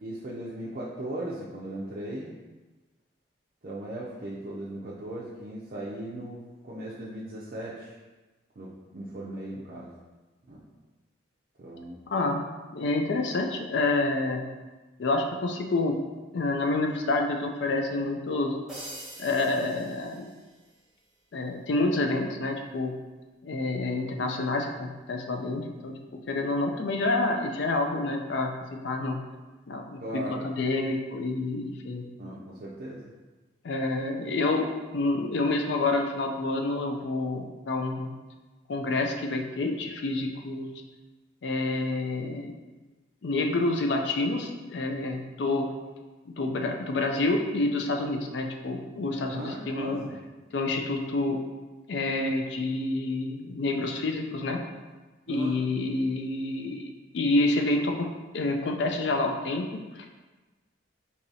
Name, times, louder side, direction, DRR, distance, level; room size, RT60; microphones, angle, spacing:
voice 1, 0.0-2.3 3.6-7.9 8.6-9.9 10.5-10.6 11.6-12.0 30.0-30.5 32.2-33.1 49.3-50.2 55.3-55.6, right 1 dB, 50° right, -7 dB, 0.4 m, -38 dB
voice 2, 12.1-12.4 12.7-14.4 15.0-16.0 16.3-18.6 19.2-20.3 21.3-23.0 23.4-26.0 26.3-29.2 29.7-30.0 30.4-32.1 33.6-34.7 34.9-38.1 38.7-40.7 41.4-42.5 43.2-45.7 46.3-50.0 50.5-51.4 51.9-54.6 55.3-58.1 58.3-60.1, left 2 dB, 65° left, 3 dB, 0.4 m, -28 dB
sound 1, 18.7-20.8, right 1 dB, 5° right, 0.9 m, -44 dB
4.6 x 2.8 x 2.7 m, 1.2 s
head